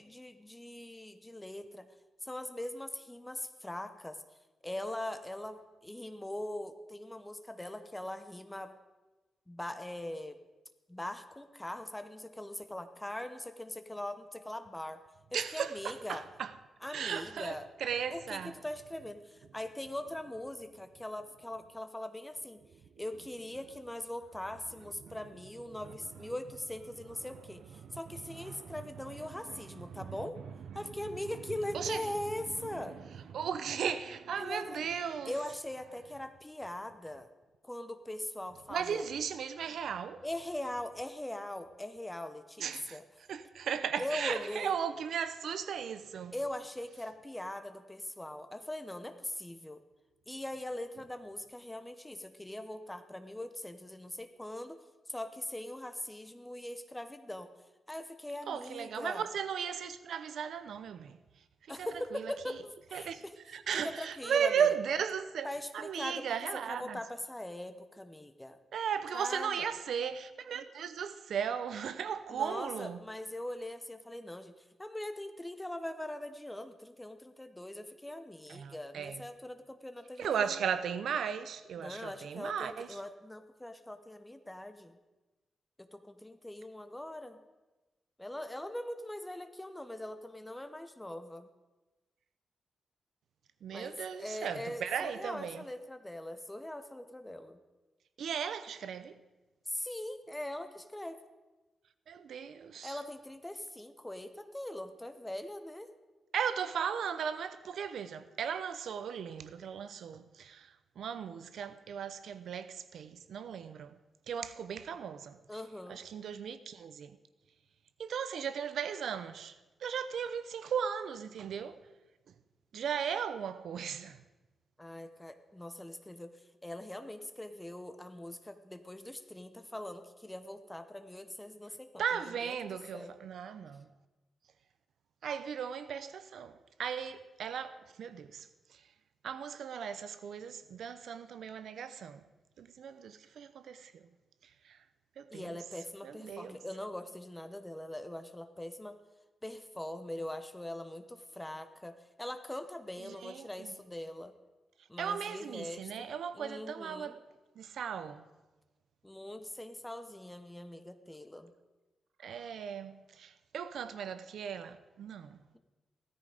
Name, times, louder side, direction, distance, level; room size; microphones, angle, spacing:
voice 1, 0.0-1.9 2.2-4.2 4.6-8.8 9.5-10.4 10.9-15.0 15.5-16.2 16.8-17.7 18.1-22.6 23.0-30.4 30.7-33.0 34.4-34.8 35.3-37.3 37.6-39.1 40.2-43.0 44.0-44.7 46.3-49.8 50.3-54.8 55.1-57.5 57.9-59.3 61.7-63.3 63.7-64.7 65.4-66.3 66.7-68.6 69.1-69.7 72.3-80.3 81.8-85.0 85.8-87.4 88.2-91.5 93.7-97.6 99.7-101.2 102.8-105.9 115.5-116.0 124.8-126.3 126.6-132.0 132.4-132.6 132.9-133.1 145.3-149.0 149.4-154.3 154.9-156.1 156.3-157.2 159.0-161.5, left 1 dB, 10° left, 0.8 m, -41 dB
voice 2, 15.3-16.5 16.9-18.5 25.0-25.2 25.8-25.9 27.2-27.4 27.8-30.9 31.7-32.1 32.5-35.3 38.7-40.2 42.6-43.0 43.3-46.3 58.5-61.2 61.7-62.6 62.9-65.5 65.7-67.0 68.7-73.0 78.5-79.2 80.2-83.0 93.6-95.6 98.2-99.2 102.1-103.0 106.3-113.9 114.3-115.4 115.9-117.2 118.0-121.8 122.7-124.2 132.0-133.9 135.2-138.8 139.2-142.2 142.6-144.1 144.6-144.8 145.2-145.6 146.0-146.6 153.0-153.8 155.0-157.2 157.6-158.2 162.2-165.4, right 7 dB, 80° right, 0.7 m, -37 dB
16.0 x 13.5 x 5.0 m
wide cardioid pair, 160°, 0 cm